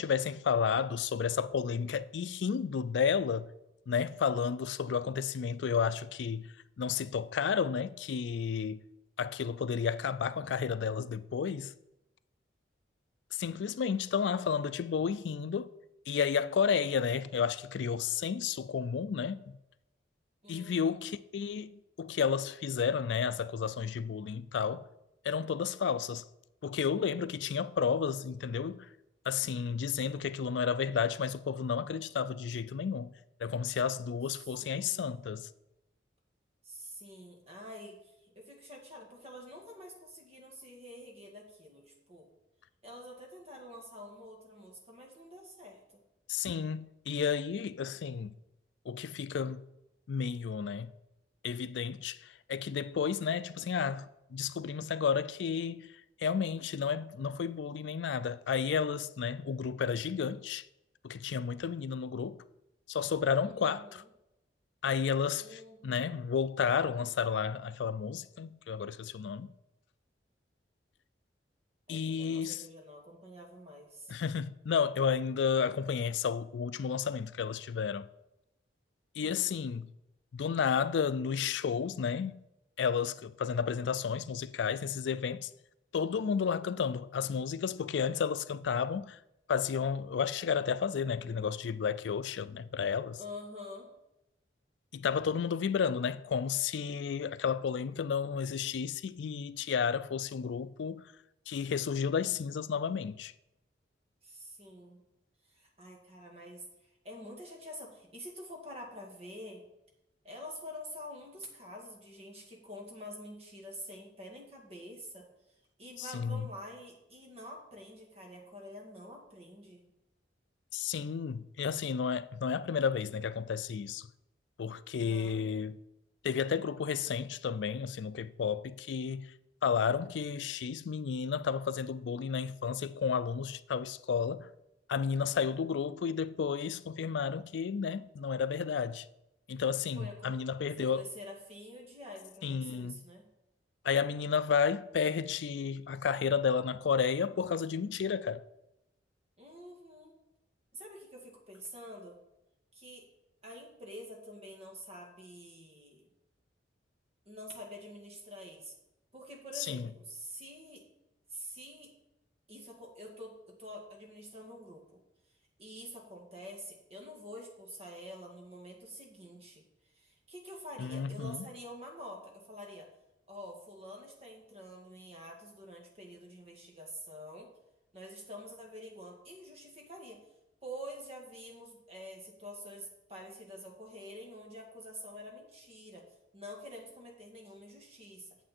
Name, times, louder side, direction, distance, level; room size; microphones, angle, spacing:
voice 1, 0.0-3.5 3.9-6.5 6.8-8.8 9.2-11.7 13.3-15.7 16.1-19.4 20.5-24.9 25.2-26.2 26.6-28.9 29.3-33.1 33.4-35.5 46.3-48.3 48.9-49.6 50.1-50.9 51.4-54.1 54.3-55.9 56.2-60.6 61.0-62.4 62.9-64.0 64.8-69.5 71.9-72.6 74.1-78.1 79.2-79.9 80.3-82.4 82.8-85.5 85.9-89.2 89.5-93.2 94.9-101.1 101.5-103.3 116.0-116.5 120.7-124.1 124.6-125.8 126.2-129.3 129.6-134.5 134.9-139.1 139.5-141.0 142.4-143.0 143.8-148.4 159.6-159.9 170.8-171.4, left 6 dB, 80° left, 0.4 m, -32 dB
voice 2, 20.4-21.0 27.6-27.8 34.4-35.1 36.6-42.3 42.8-45.8 63.4-64.1 65.4-66.2 71.9-74.1 79.2-79.7 93.2-93.9 104.2-105.1 105.4-109.6 110.2-115.3 115.8-119.9 124.9-125.5 140.0-140.4 140.8-143.3 149.4-150.2 150.7-152.2 152.7-153.1 153.4-156.1 157.3-158.7 159.1-160.9 161.3-161.9 162.5-165.0 165.6-169.6 169.9-172.9 173.3-177.5 177.9-180.2 180.6-186.0 186.3-188.4, equal, 35° right, 1.9 m, -47 dB
8.8 x 7.5 x 4.3 m
head